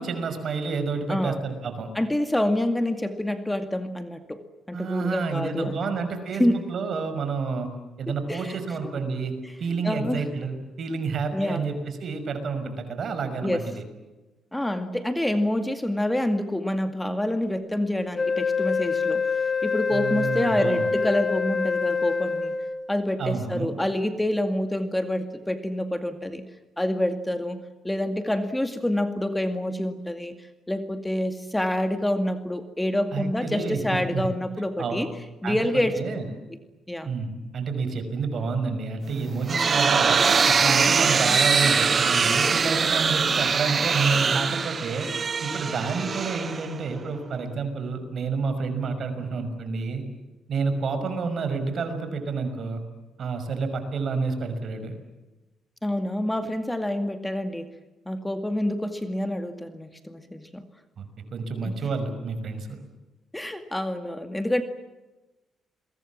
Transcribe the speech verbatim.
చిన్న స్మైలీ ఏదో ఒకటి ఆ! పెట్టేస్తారు పాపం. అంటే ఇది సౌమ్యంగా నేను చెప్పినట్టు అర్థం అన్నట్టు. అంటే ఆహా! రూడ్‌గా కాదు ఇదేదో అని. బావుంది. అంటే ఫేస్‌బుక్‌లో మనం ఏదైనా పోస్ట్ చేసామనుకోండి, ఫీలింగ్ ఆ! ఎక్సైటెడ్, ఫీలింగ్ హ్యాపీ అని యాహ్! జెప్పేసి పెడతామనుకుంటా కదా! అలాగనమాట యెస్. ఇది. ఆ! అంతే. అంటే ఎమోజిస్ ఉన్నవే అందుకు. మన భావాలను వ్యక్తం జేయడానికి టెక్స్ట్ మెసేజ్‌లో. ఇప్పుడు కోపమొస్తే ఆ ఓహో! రెడ్ కలర్ బొమ్మ ఉంటది కదా! కోపంది. అది అవును. పెట్టేస్తారు. అలిగితే ఇలా మూతి వంకర పెడుతు పెట్టిందొకటుంటది. అది పెడతారు. లేదంటే కన్‌ఫ్యూజ్డ్‌గా ఉన్నప్పుడు ఒక ఎమోజి ఉంటది. లేకపోతే సాడ్‌గా ఉన్నప్పుడు ఏడవకుండా యాక్చువల్లీ జస్ట్ సాడ్‌గా ఉన్నప్పుడు ఒకటి. అవును. రియల్‌గా కాకపోతే ఏడ్చినప్పుడు ఒకటి. యాహ్! హ్మ్. అంటే మీరు చెప్పింది బావుందండి. అంటే ఎమోజిస్‌లో ఇప్పుడు ఏదైనా బాధ ఉంటే ఏ ఫీల్ అవుతున్నానని చెప్పి చెప్పడానికే ఉన్నాయి. కాకపోతే ఇప్పుడు దాన్ని కూడా ఏంటంటే ఇప్పుడు ఫర్ ఎగ్జాంపుల్ నేను మా ఫ్రెండ్ మాట్లాడుకుంటున్నాం అనుకోండి. నేను కోపంగా ఉన్న రెడ్ కలర్‌తో పెట్టాననుకో, ఆ! సర్లే పక్కెళ్ళు అనేసి పెడతాడాడు. అవునా? మా ఫ్రెండ్స్ అలా ఏం పెట్టరండి. ఆ కోపం ఎందుకొచ్చింది అని అడుగుతారు నెక్స్ట్ మెసేజ్‌లో. ఓకే. కొంచెం మంచివాళ్ళు మీ ఫ్రెండ్స్. అవునవును. ఎందుకంటే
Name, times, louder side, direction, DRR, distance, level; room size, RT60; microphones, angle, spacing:
voice 1, 0.0-1.9 4.7-7.7 8.0-9.3 9.6-13.8 19.9-20.9 23.2-23.7 33.1-34.2 34.8-35.1 35.4-35.6 35.9-36.3 37.0-50.0 50.5-52.8 53.2-54.9 61.0-61.1 61.3-62.8, right 4 dB, 55° right, 8 dB, 6.0 m, -29 dB
voice 2, 1.1-1.4 1.9-4.4 4.7-5.9 6.4-6.6 8.3-8.9 9.4-9.5 9.8-10.3 11.3-11.7 13.4-13.7 14.5-22.6 22.9-26.5 26.8-30.4 30.7-35.1 35.4-36.0 36.9-37.1 55.8-57.7 58.1-60.7 61.6-61.7 63.3-64.6, left 1 dB, 10° left, 8 dB, 2.2 m, -27 dB
Wind instrument woodwind instrument, 18.1-22.9, left 5 dB, 25° left, 1.5 m, -26 dB
sound 1, 39.1-47.0, right 5 dB, 40° right, 0.8 m, -23 dB
29.5 x 22.5 x 7.5 m, 1.1 s
cardioid pair, 90°, 0 cm